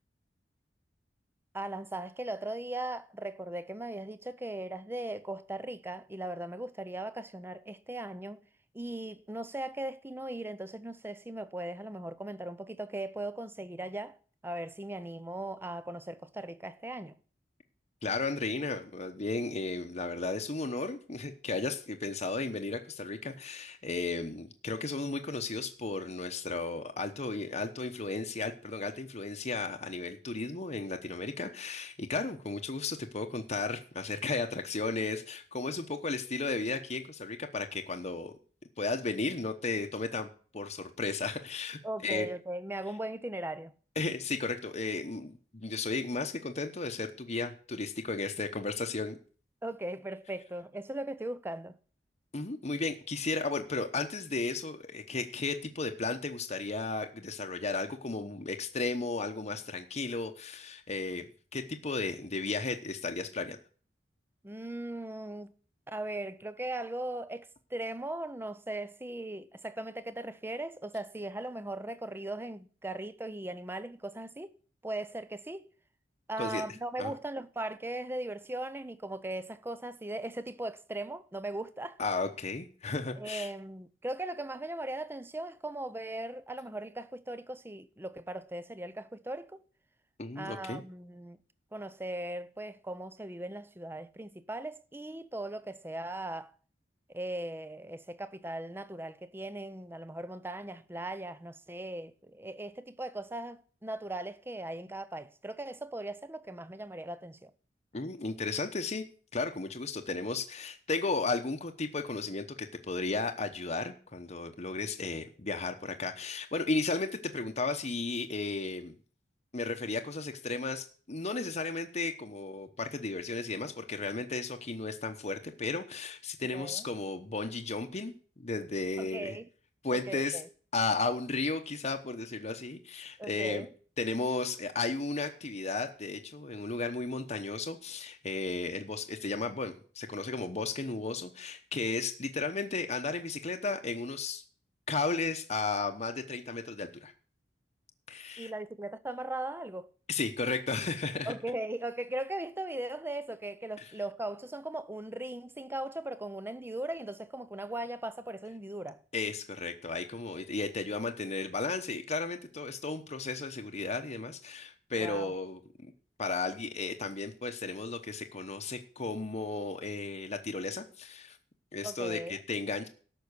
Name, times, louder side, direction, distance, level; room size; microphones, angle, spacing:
voice 1, 1.5-8.4 8.7-14.2 14.4-17.2 41.8-43.7 49.6-51.8 64.4-65.5 65.9-74.6 74.8-75.7 76.3-82.0 83.2-89.6 90.4-91.4 91.7-96.5 97.1-107.5 126.5-126.9 129.0-129.5 129.9-130.5 133.2-133.6 148.4-149.9 151.2-159.0 165.0-165.3 171.8-172.4, right 1 dB, 15° right, 0.6 m, -38 dB
voice 2, 18.0-38.3 38.8-40.3 40.5-42.3 44.0-49.2 52.3-63.6 76.4-76.6 77.0-77.1 82.0-83.5 90.2-90.8 107.9-109.0 109.3-119.0 119.5-129.4 129.8-130.4 130.7-133.7 134.0-144.4 144.9-147.1 148.1-148.5 150.1-151.3 159.1-165.6 166.2-171.4 171.7-172.9, left 3 dB, 40° left, 0.9 m, -34 dB
13.5 x 5.8 x 8.2 m
head